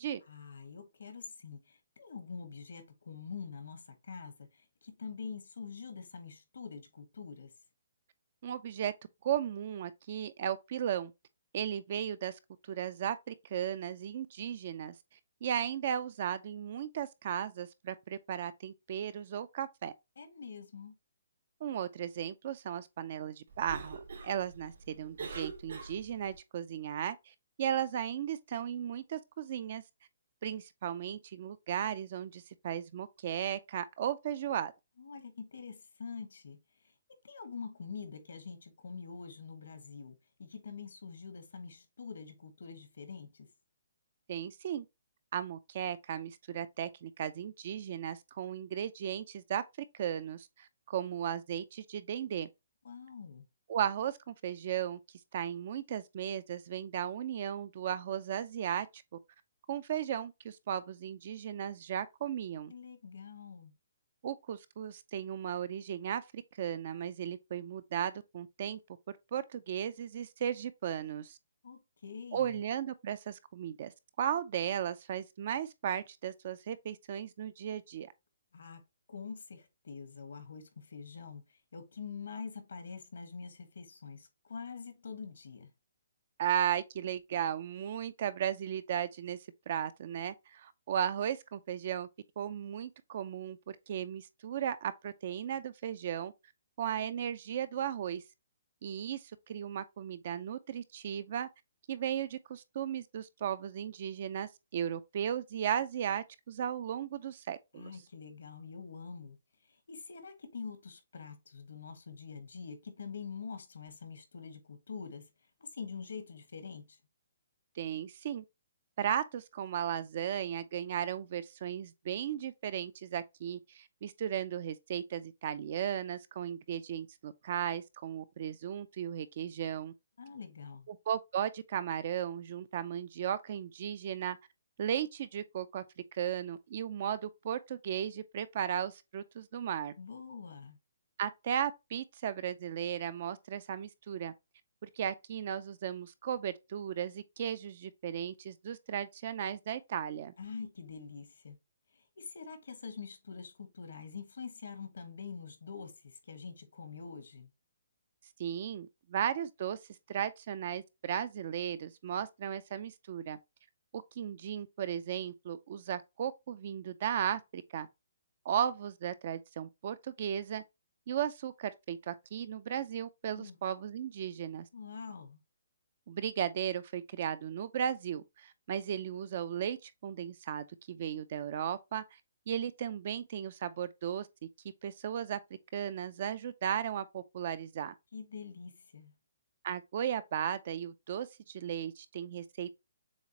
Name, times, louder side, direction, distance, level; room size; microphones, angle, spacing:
voice 1, 0.2-7.5 20.2-20.9 35.0-36.6 36.8-36.9 37.2-43.5 52.8-53.5 62.7-63.7 71.6-72.5 78.5-78.8 79.1-81.4 81.7-85.7 107.7-109.4 109.7-115.3 115.6-117.0 130.2-130.9 140.0-140.8 150.4-151.6 151.9-157.5 173.3-173.6 174.7-175.4 188.1-189.1, left 5 dB, 80° left, 1.4 m, -45 dB
voice 2, 8.4-8.9 9.2-11.1 11.5-12.4 12.7-14.9 15.4-19.9 21.6-29.8 30.4-34.7 44.3-44.9 45.3-49.6 49.9-52.5 53.7-55.0 55.3-59.0 59.7-62.7 64.2-68.8 69.1-71.4 72.3-73.9 74.2-78.1 86.4-89.4 89.7-92.1 92.4-96.3 96.8-98.2 98.8-101.5 101.9-107.9 117.8-118.4 119.0-129.9 130.9-134.4 134.8-135.8 136.1-139.9 141.2-144.3 144.8-150.3 158.4-159.8 160.1-163.4 163.9-167.9 168.4-170.6 171.1-174.7 176.1-182.2 182.5-184.3 184.8-185.4 185.7-187.9 189.6-192.8, right 9 dB, 40° right, 0.4 m, -36 dB
Cough, 23.5-26.4, right 4 dB, 70° right, 2.4 m, -44 dB
7.1 x 2.5 x 2.9 m
hypercardioid pair, 165°, 0 cm